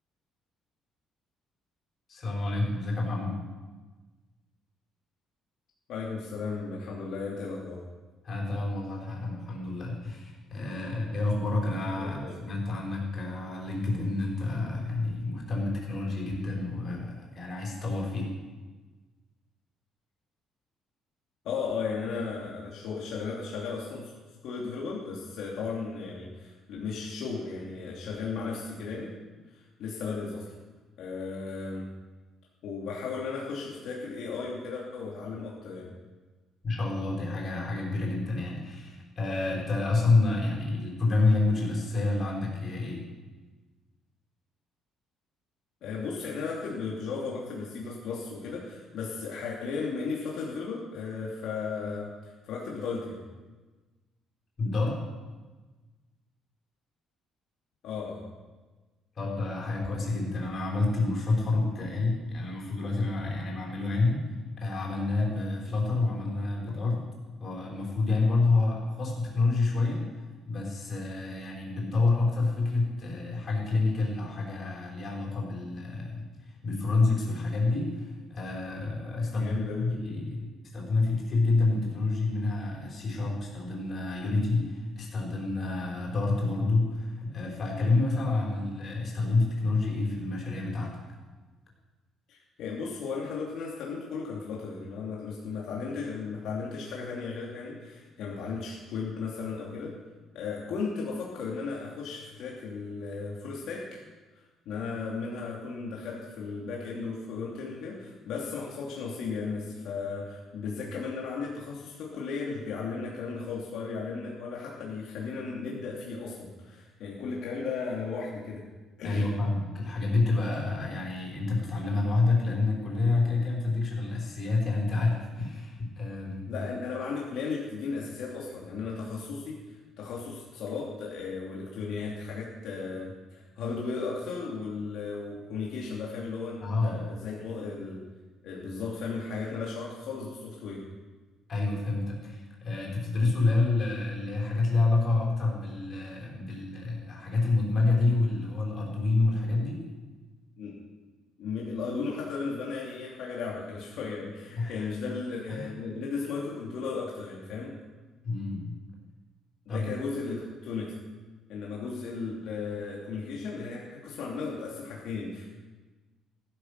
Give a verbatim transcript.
السلام عليكم، ازيك يا محمد؟ وعليكم السلام، الحمد لله. انت ايه الاخبار؟ انا تمام والله الحال الحمد لله. آه، ايه اخبارك؟ الحمد انا لله. سمعت عنك آه، على لينكد ان انت يعني مهتم بالتكنولوجيا جدا ويعني عايز تطور فيه. اه اه يعني انا شو شغال شغال اصلا سكول ديفلوبر، بس طبعا يعني مش شغل، يعني شغال مع نفسي كده يعني. لسه بدرس اصلا. آم، وبحاول ان انا اخش في تراك الاي اي وكده واتعلم اكتر يعني. ما شاء الله، دي حاجة حاجة كبيرة جدا يعني. آه، انت اصلا يعني البروجرامينج لانجوج الاساسية اللي عندك هي ايه؟ آه، بص، يعني انا بكتب بجافا وبكتب بالسي بلس بلس وكده. بس حاليا بما اني فلاتر ديفلوبر ف فبكتب بدارت يعني. بالدارت؟ اه اه طب ده حاجة كويسة جدا. أنا عملت المشروع التخرج بتاعي، يعني المفروض دلوقتي أنا يعني بعمله يعني. آه، عملناه بفلاتر وعملناه بدارت. هو المفروض يعني برضه هو خاص بالتكنولوجي شوية، بس آه، يعني بتدور أكتر في فكرة آه، حاجة كلينيكال أو حاجة ليها علاقة بال بالفورنزكس والحاجات دي. آه، استخدمنا جامد اوي. فيه استخدمنا فيه كتير جدا من التكنولوجي، منها سي شارب، استخدمنا يونيتي، استخدمنا دارت برضه. آه، فكلمني مثلا عن ال- استخدمت التكنولوجي ايه في المشاريع بتاعتك؟ يعني بص، هو انا لحد دلوقتي اللي انا استخدمته كله كان فلاتر، يعني ما ما ما اتعلمتش ما اتعلمتش حاجه تانية غيرها يعني. يعني ما اتعلمتش ويب مثلا او كده. آه كنت بفكر ان انا اخش في تراك الفول ستاك، ان انا منها اكون دخلت في الباك اند والفرونت اند وكده. بس ما حصلش نصيب يعني لسه. فبالذات كمان ان انا عندي التخصص في الكليه مش بيعلمنا الكلام ده خالص، ولا بيعلمنا ولا حتى بيخلينا نبدا فيه اصلا. يعني كل الكلام ده انا لوحدي كده. ايوه فاهمك. الحاجات دي بتبقى يعني انت بتتعلمها لوحدك لان الكليه كده كده ما بتديكش غير الاساسيات، يعني انت عارف. أم، لا، انا بقى عندي الكليه مش بتديني اساسيات اصلا، يعني انا تخصصي تخصص اتصالات آه، والكترونيات، حاجات آه، هاردوير اكتر وال- والكوميونيكيشن بقى، فاهم اللي هو انت اه ازاي تو... ال- آه، بالظبط، فاهم الحاجات مالهاش علاقه خالص بالسوفت وير. ايوه فهمتك. آه، انت بتدرسوا اللي هي ال- اللي هي حاجات ليها علاقه اكتر بال بالحاجات المدمجه دي، واللي هو الاردوينو والحاجات دي. م- م- الاردوينو حتى ده بالنسبه لنا يعني ايه، حاجه لعبه كده شويه يعني. يعني مش ده ال- آه، بن- بندرس مايكرو كنترولر اكتر يعني، فاهم. مم. ده طب كده جزء الالكترونيكس. انما جزء الكوميونيكيشن، لان احنا القسم عندنا متقسم حاجتين يعني.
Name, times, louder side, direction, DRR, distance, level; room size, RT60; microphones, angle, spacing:
voice 1, 2.1-3.4 8.2-18.3 36.6-43.0 54.6-55.0 59.2-64.2 64.6-67.0 67.4-70.0 70.5-80.5 80.7-90.9 119.0-126.6 136.6-137.0 141.5-149.8 154.6-154.9 155.5-155.7 158.2-158.7 159.7-159.9, left 3 dB, 40° left, -2 dB, 5.2 m, -28 dB
voice 2, 5.9-7.8 12.0-12.3 21.4-24.1 24.4-29.1 29.5-30.5 31.0-31.9 32.6-35.9 45.8-52.1 52.4-53.2 57.8-58.3 79.3-79.9 92.3-99.9 100.3-104.0 104.3-118.6 119.0-119.3 126.5-138.0 138.4-140.8 150.6-150.8 151.4-157.7 159.7-160.9 161.5-165.6, left 4 dB, 70° left, -4 dB, 2.8 m, -35 dB
15.5 x 10.5 x 6.7 m, 1.3 s
cardioid pair, 135°, 0 cm